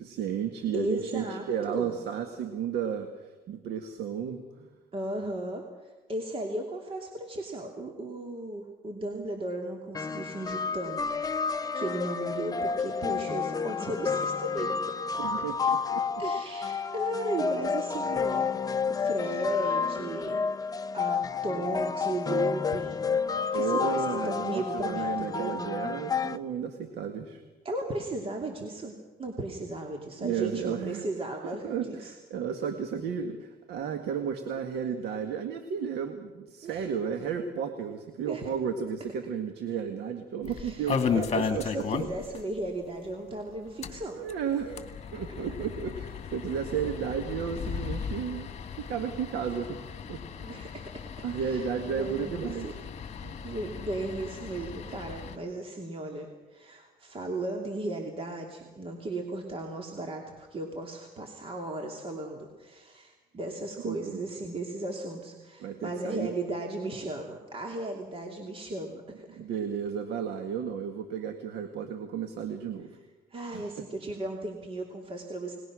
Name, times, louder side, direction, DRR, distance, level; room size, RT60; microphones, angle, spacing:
voice 1, 0.0-4.7 15.2-16.0 23.5-27.4 30.2-31.0 31.4-41.8 44.1-48.5 48.8-49.8 50.1-50.2 51.2-52.8 53.2-53.4 63.8-64.2 65.6-66.3 69.4-72.9 73.5-73.8, right 7 dB, 75° right, 7 dB, 2.0 m, -33 dB
voice 2, 0.7-2.0 4.9-15.2 16.2-23.2 23.5-25.6 27.6-32.1 36.6-36.9 38.3-38.5 40.5-44.2 45.1-45.2 50.4-51.0 51.4-52.7 53.0-69.4 73.3-75.6, right 2 dB, 35° right, 2 dB, 3.0 m, -36 dB
sound 1, 9.9-26.4, left 5 dB, 20° left, 0.9 m, -30 dB
sound 2, 40.4-42.4 42.7-42.8 43.0-43.1 43.7-55.4, left 6 dB, 40° left, 2.3 m, -35 dB
29.5 x 20.0 x 6.4 m, 1.3 s
cardioid pair, 110°, 17 cm